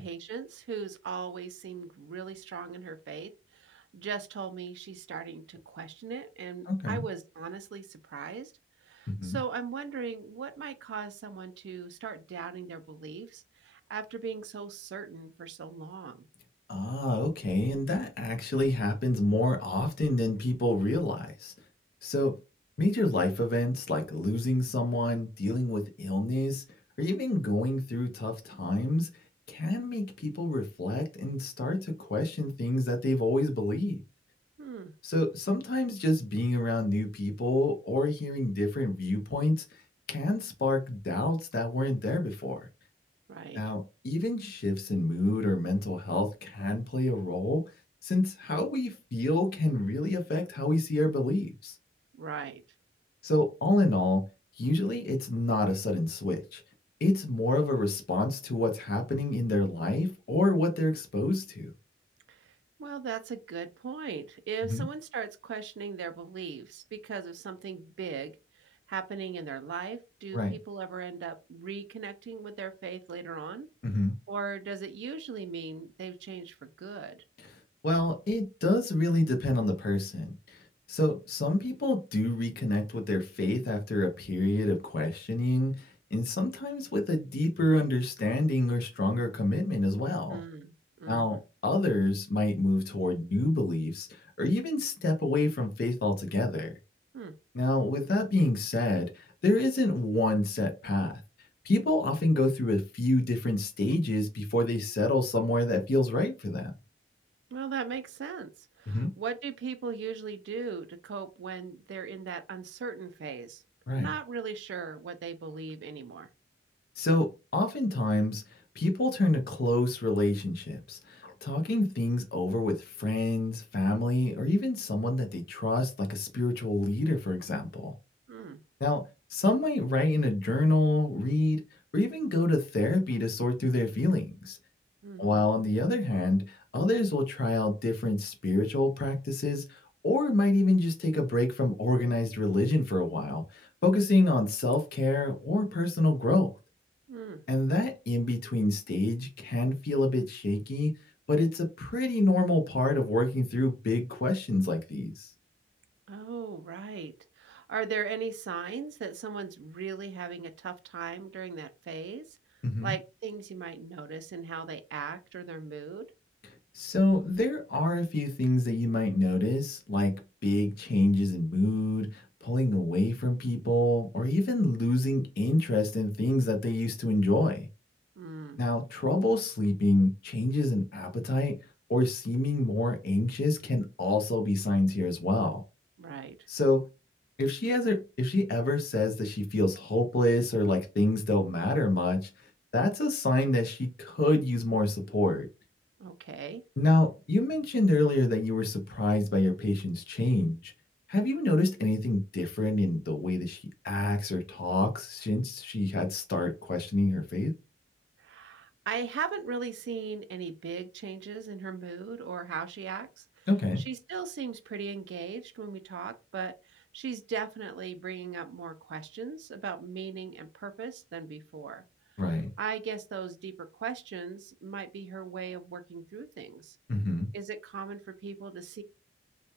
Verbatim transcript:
Patience, who's always seemed really strong in her faith, just told me she's starting to question it, and I Okay. was honestly surprised. hmm So I'm wondering what might cause someone to start doubting their beliefs after being so certain for so long. Ah, okay. And that actually happens more often than people realize. So, major life events like losing someone, dealing with illness, or even going through tough times can make people reflect and start to question things that they've always believed. Hmm. So sometimes just being around new people or hearing different viewpoints can spark doubts that weren't there before. Right. Now, even shifts in mood or mental health can play a role since how we feel can really affect how we see our beliefs. Right. So, all in all, usually it's not a sudden switch. It's more of a response to what's happening in their life or what they're exposed to. Well, that's a good point. If Mhm. someone starts questioning their beliefs because of something big happening in their life, do Right. people ever end up reconnecting with their faith later on? Mhm. Or does it usually mean they've changed for good? Well, it does really depend on the person. So, some people do reconnect with their faith after a period of questioning, and sometimes with a deeper understanding or stronger commitment as well. Mm, mm, Now, others might move toward new beliefs or even step away from faith altogether. hmm. Now, with that being said, there isn't one set path. People often go through a few different stages before they settle somewhere that feels right for them. Well, that makes sense. Mhm. What do people usually do to cope when they're in that uncertain phase, Right. not really sure what they believe anymore? So, oftentimes, people turn to close relationships, talking things over with friends, family, or even someone that they trust, like a spiritual leader, for example. Hmm. Now, some might write in a journal, read, or even go to therapy to sort through their feelings. While Mm-hmm. on the other hand, others will try out different spiritual practices or might even just take a break from organized religion for a while, focusing on self care or personal growth. Hmm. And that in between stage can feel a bit shaky, but it's a pretty normal part of working through big questions like these. Oh, right. Are there any signs that someone's really having a tough time during that phase? Mhm. Like things you might notice in how they act or their mood? So, there are a few things that you might notice, like big changes in mood, pulling away from people, or even losing interest in things that they used to enjoy. Hmm. Now, trouble sleeping, changes in appetite, or seeming more anxious can also be signs here as well. Right. So, if she has a, if she ever says that she feels hopeless or like things don't matter much, that's a sign that she could use more support. Okay. Now, you mentioned earlier that you were surprised by your patient's change. Have you noticed anything different in the way that she acts or talks since she had started questioning her faith? I haven't really seen any big changes in her mood or how she acts. Okay. She still seems pretty engaged when we talk, but she's definitely bringing up more questions about meaning and purpose than before. Right. I guess those deeper questions might be her way of working through things. hmm Is it common for people to see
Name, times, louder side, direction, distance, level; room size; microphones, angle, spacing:
voice 1, 0.0-8.5 8.8-16.3 34.6-34.9 43.3-43.6 52.1-52.6 62.3-62.4 62.8-68.3 68.6-73.7 74.3-77.2 90.3-91.4 97.1-97.3 107.5-108.5 108.8-113.6 113.9-116.3 128.3-128.6 135.0-135.5 147.1-147.4 156.1-162.3 162.8-166.1 178.2-178.6 186.0-186.4 196.0-196.6 208.2-213.2 213.8-221.8 222.6-226.8 227.3-228.8, right 6 dB, 75° right, 0.3 m, -38 dB
voice 2, 6.7-7.0 9.1-9.4 16.7-21.5 22.0-22.3 22.8-26.6 27.0-29.1 29.5-34.0 35.0-39.6 40.1-42.6 43.5-47.6 48.0-51.7 53.2-54.3 54.6-56.6 57.0-61.7 64.7-64.8 70.3-70.6 73.8-74.2 77.8-80.3 80.9-90.4 91.1-91.4 91.6-94.1 94.4-96.7 97.5-99.1 99.4-101.1 101.7-106.7 108.9-109.1 113.9-114.1 117.0-118.4 118.8-127.9 128.8-129.0 129.3-131.6 131.9-134.6 135.2-146.5 147.5-150.9 151.3-155.3 162.6-162.9 166.7-177.7 178.6-181.6 181.9-185.6 186.5-186.8 187.4-192.3 192.7-195.5 196.8-200.7 201.1-203.6 203.8-207.5 213.5-213.8 222.2-222.5 226.9-227.3, left 2 dB, 55° left, 0.5 m, -27 dB
2.2 x 2.1 x 2.8 m
head